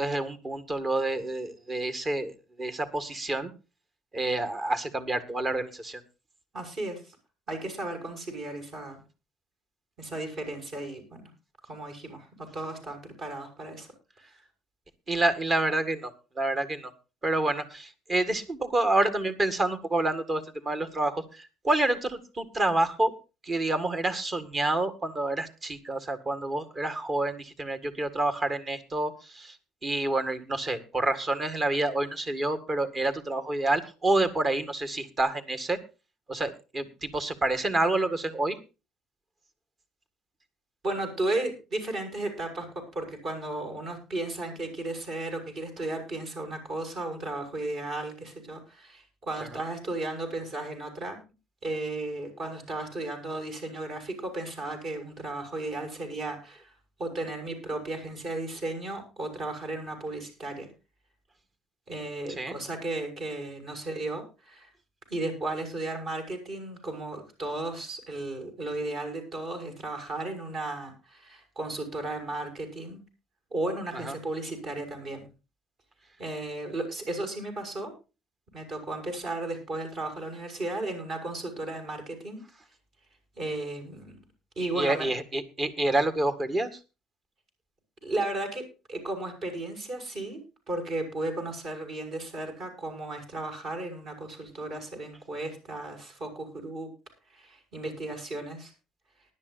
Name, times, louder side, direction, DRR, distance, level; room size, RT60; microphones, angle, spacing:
voice 1, 0.0-2.3 2.6-3.5 4.1-6.0 15.1-16.1 16.4-16.9 17.2-23.1 23.4-29.5 29.8-35.8 36.3-38.6 62.4-62.5 74.1-74.2 84.8-86.7, right 2 dB, 30° right, 10 dB, 1.8 m, -28 dB
voice 2, 6.5-7.2 7.5-9.0 10.0-11.3 11.7-13.9 40.8-42.7 42.9-51.2 51.6-56.7 57.0-60.7 61.9-64.7 65.1-73.0 73.5-75.3 76.2-77.9 78.5-82.4 83.4-84.2 84.6-85.1 88.0-88.6 88.9-90.4 90.7-96.9 97.3-98.7, right 2 dB, 45° right, 5 dB, 6.6 m, -34 dB
19.5 x 11.5 x 2.6 m, 0.31 s
cardioid pair, 110°, 0 cm